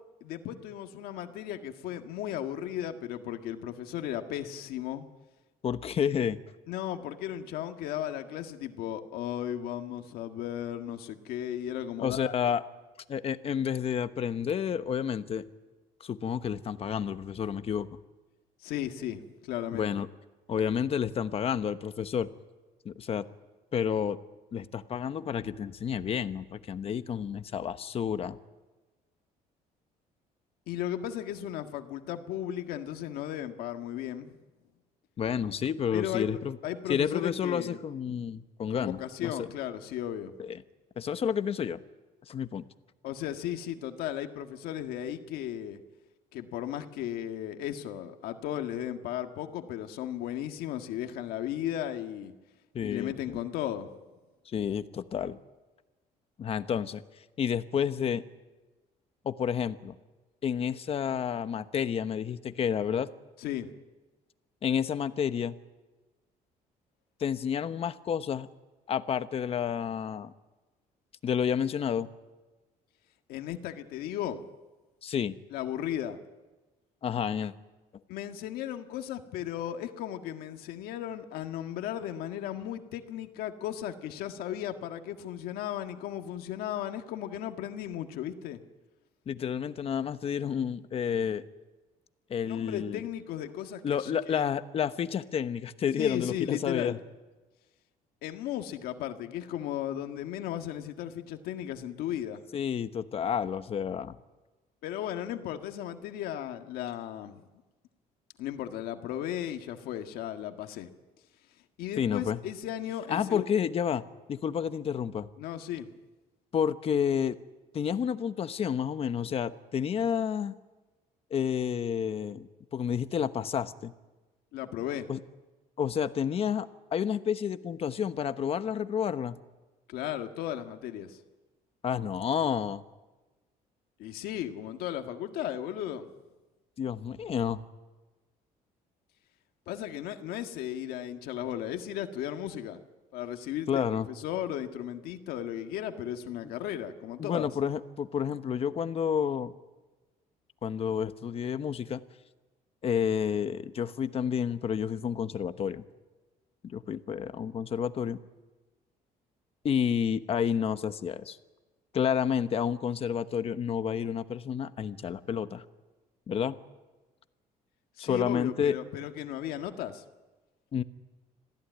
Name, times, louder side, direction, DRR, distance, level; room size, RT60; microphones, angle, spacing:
voice 1, 0.2-5.1 6.7-12.3 18.6-19.9 30.7-34.4 35.9-36.3 36.6-37.8 38.8-40.3 43.0-45.8 46.3-52.3 52.8-53.9 63.4-63.7 73.3-74.4 75.5-76.2 78.1-88.6 92.4-94.6 96.0-96.9 98.2-102.4 104.8-107.5 108.4-110.9 111.8-113.4 115.4-115.9 124.5-125.1 129.9-131.2 134.0-136.1 139.7-142.8 143.1-147.5 168.0-170.0, left 11 dB, 90° left, 6 dB, 1.7 m, -35 dB
voice 2, 5.6-6.4 12.0-12.6 13.1-15.5 16.0-17.9 19.7-20.1 20.5-22.3 22.8-23.2 23.7-24.2 24.5-28.4 35.2-36.6 36.9-39.5 40.4-40.6 41.0-41.8 42.3-42.6 52.7-53.4 54.5-55.4 56.4-57.0 57.4-58.2 59.2-59.9 60.4-63.1 64.6-65.6 67.2-68.5 68.9-70.3 71.2-72.1 75.0-75.4 77.0-77.5 89.3-91.4 92.3-93.0 93.8-97.0 102.5-104.2 112.0-112.4 113.1-114.0 114.3-115.3 116.5-117.4 117.7-120.5 121.3-123.9 125.1-125.2 125.8-129.3 131.8-132.8 136.8-137.6 143.7-144.1 147.2-149.5 150.6-152.0 152.8-155.8 156.6-158.2 159.6-161.4 161.9-165.6 166.3-166.6 168.0-168.8 170.7-170.8, left 8 dB, 40° left, 11 dB, 1.1 m, -30 dB
26.5 x 16.5 x 9.4 m, 1.2 s
cardioid pair, 135°, 15 cm